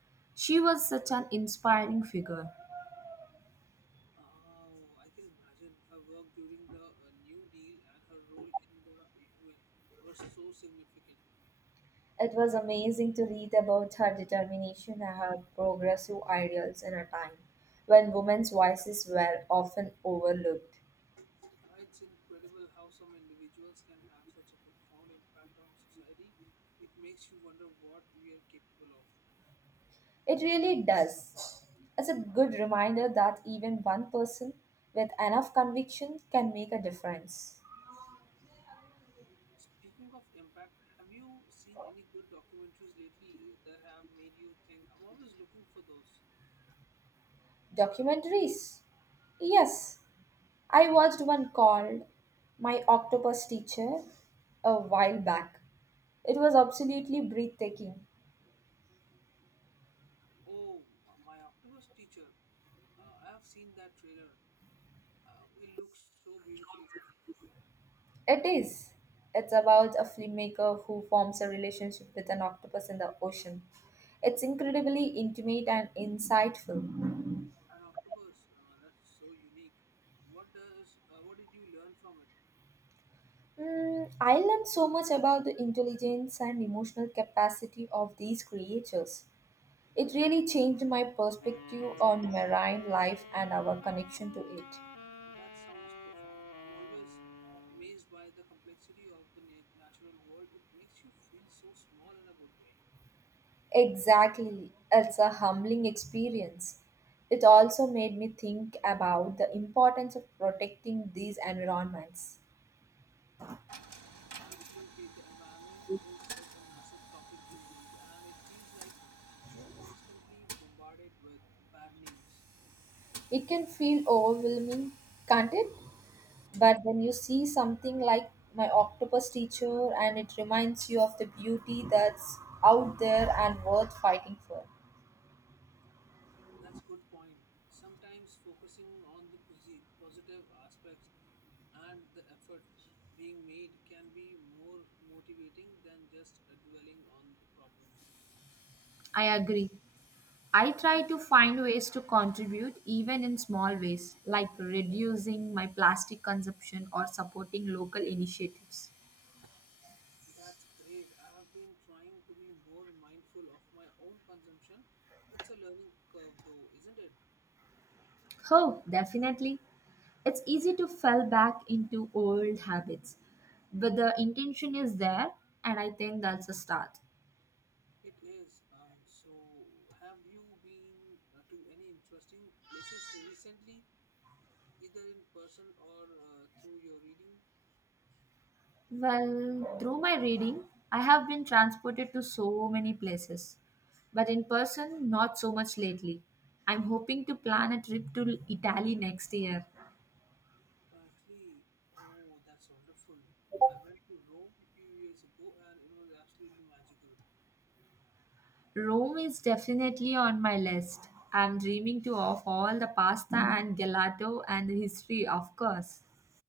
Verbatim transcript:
She was such an inspiring figure. Oh, I can imagine her work during the uh, New Deal and her role in the U N were so significant. It was amazing to read about her determination and her progressive ideals in a time when women's voices were often overlooked. Uh, it's incredible how some individuals can have such a profound impact on society. It makes you wonder what we are capable of. It really does. It's a good reminder that even one person with enough conviction can make a difference. Speaking of impact, have you seen any good documentaries lately that have made you think? I'm always looking for those. Documentaries? Yes, I watched one called My Octopus Teacher a while back. It was absolutely breathtaking. Oh, uh, my Octopus teacher. Uh, I have seen that trailer. Uh, it looks so beautifully done. It is. It's about a filmmaker who forms a relationship with an octopus in the ocean. It's incredibly intimate and insightful. An octopus. Uh, that's so unique. What does? Uh, what did you learn from it? Mm, I learned so much about the intelligence and emotional capacity of these creatures. It really changed my perspective on marine life and our connection to it. That sounds profound. I'm always amazed by the complexity of the na- natural world. It makes you feel so small in a good way. Exactly, it's a humbling experience. It also made me think about the importance of protecting these environments. Absolutely, the environment is such a massive topic these days, and it feels like it's constantly bombarded with bad news. It can feel overwhelming, can't it? But when you see something like my octopus teacher and it reminds you of the beauty that's out there and worth fighting for. That's a good point. Sometimes focusing on the posi- positive aspects and the effort being made can be more motivating than just uh, dwelling on the problems. I agree. I try to find ways to contribute even in small ways, like reducing my plastic consumption or supporting local initiatives. That's great. I have been trying to be more mindful of my own consumption. It's a learning curve, though, isn't it? Oh, definitely. It's easy to fall back into old habits, but the intention is there, and I think that's a start. It is. Uh, so, have you been uh, to any interesting places recently, either in person or uh, through your reading? Well, through my reading, I have been transported to so many places, but in person, not so much lately. I'm hoping to plan a trip to Italy next year. Italy. Oh, that's wonderful. I went to Rome a few years ago and it was absolutely magical. Rome is definitely on my list. I'm dreaming to of all the pasta and gelato and the history, of course.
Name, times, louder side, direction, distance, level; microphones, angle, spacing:
voice 1, 0.4-3.3 12.2-17.4 17.9-20.7 30.3-31.6 32.0-34.5 34.9-38.2 38.7-38.8 47.7-48.8 49.4-49.9 50.7-52.1 52.6-54.1 54.6-55.5 56.2-58.0 68.3-68.8 69.3-73.6 74.2-77.5 83.6-89.2 90.0-94.6 103.7-106.7 107.3-112.1 113.4-113.6 114.4-114.5 115.9-116.0 123.3-124.9 125.3-125.9 126.5-134.7 149.1-149.7 150.5-158.9 168.4-169.6 170.3-173.1 173.7-175.3 175.6-176.9 188.9-193.5 194.1-196.2 196.7-199.9 203.5-203.8 208.8-215.9, right 5 dB, 5° right, 0.4 m, -30 dB
voice 2, 4.2-9.7 10.0-11.2 15.1-15.2 21.2-26.4 26.8-29.1 39.6-46.2 60.5-62.4 63.0-64.4 65.3-67.1 77.7-79.7 80.2-82.3 95.2-97.2 97.6-102.8 114.4-122.4 126.5-126.6 136.6-141.1 141.7-148.1 159.4-159.5 160.2-167.2 178.0-183.9 184.8-187.6 188.1-188.2 200.9-201.7 201.9-203.3 203.7-207.3, right 5 dB, 75° right, 3.6 m, -53 dB
sound 1, 91.4-98.0, left 4 dB, 55° left, 5.2 m, -49 dB
Coin (dropping), 113.7-130.6, right 4 dB, 60° right, 2.4 m, -54 dB
sound 2, 148.0-161.7, left 4 dB, 75° left, 6.5 m, -64 dB
wide cardioid pair, 55°, 46 cm